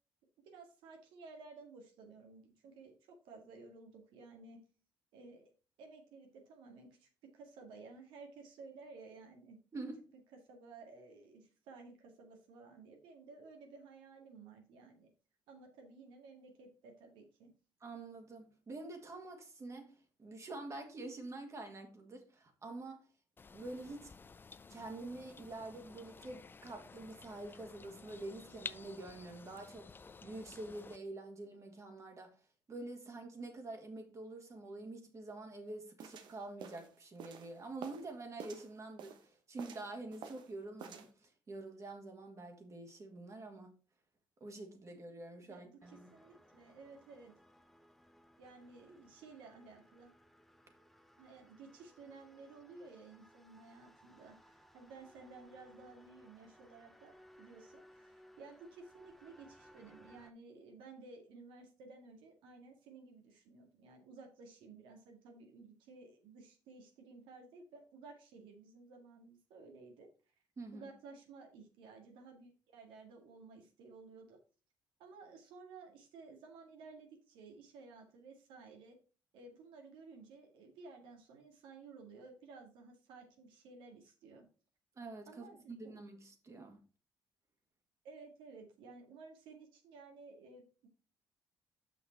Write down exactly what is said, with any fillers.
Biraz sakin yerlerden hoşlanıyorum. Çünkü çok fazla yorulduk. Yani e, emeklilikte tamamen küçük bir kasabaya, herkes söyler ya yani Hı hı. küçük bir kasaba, e, sahil kasabası falan diye. Benim de öyle bir hayalim var yani. Ama tabii yine memlekette tabii ki. Anladım. Benim de tam aksine şu an belki yaşımdan kaynaklıdır ama böyle hiç kendimi ileride böyle tek katlı bir sahil kasabasında deniz kenarında görmüyorum. Daha çok büyük şehirde, eğlenceli mekanlarda böyle sanki ne kadar emekli olursam olayım hiçbir zaman eve sıkışıp kalmayacakmışım geliyor. Ama muhtemelen yaşımdandır. Çünkü daha henüz çok yorulmadım. Yorulacağım zaman belki değişir bunlar ama o şekilde görüyorum şu an kendimi. Kesinlikle. Evet evet. Yani şeyle alakalı. Hayat geçiş dönemleri oluyor ya insanın hayatında. Hani ben senden biraz daha büyüğüm yaş olarak da biliyorsun. Yani bu kesinlikle geçiş dönemi. Yani ben de üniversiteden önce aynen senin gibi düşünüyordum. Yani uzaklaşayım biraz. Hani tabii ülke dış değiştireyim tarzı değil. Ben uzak şehir bizim zamanımızda öyleydi. Hı hı. Uzaklaşma ihtiyacı, daha büyük yerlerde olma isteği oluyordu. Ama sonra işte zaman ilerledikçe iş hayatı vesaire e, bunları görünce e, bir yerden sonra insan yoruluyor. Biraz daha sakin bir şeyler istiyor. Evet, Ama kafasını e, dinlemek istiyor. evet evet yani umarım senin için yani e,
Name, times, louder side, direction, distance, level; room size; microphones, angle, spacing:
voice 1, 0.4-4.6 5.1-5.5 5.8-9.6 10.5-15.1 15.5-17.5 45.5-47.3 48.4-50.1 51.2-70.1 70.7-74.4 75.0-79.0 79.3-84.5 85.3-86.0 88.0-90.9, right 4 dB, 85° right, 1.8 m, -55 dB
voice 2, 9.7-10.1 17.8-23.0 23.5-24.1 24.7-29.9 30.2-32.4 32.7-43.8 44.4-46.1 70.6-70.9 85.0-86.8, right 2 dB, 40° right, 1.8 m, -47 dB
sound 1, 23.4-31.0, left 4 dB, 25° left, 0.4 m, -52 dB
sound 2, 36.0-38.1 38.4-39.3 39.6-40.5 40.8-41.1, right 7 dB, 70° right, 1.0 m, -50 dB
sound 3, 45.8-60.3, equal, ahead, 0.9 m, -63 dB
6.1 x 5.8 x 4.4 m
cardioid pair, 85°, 8 cm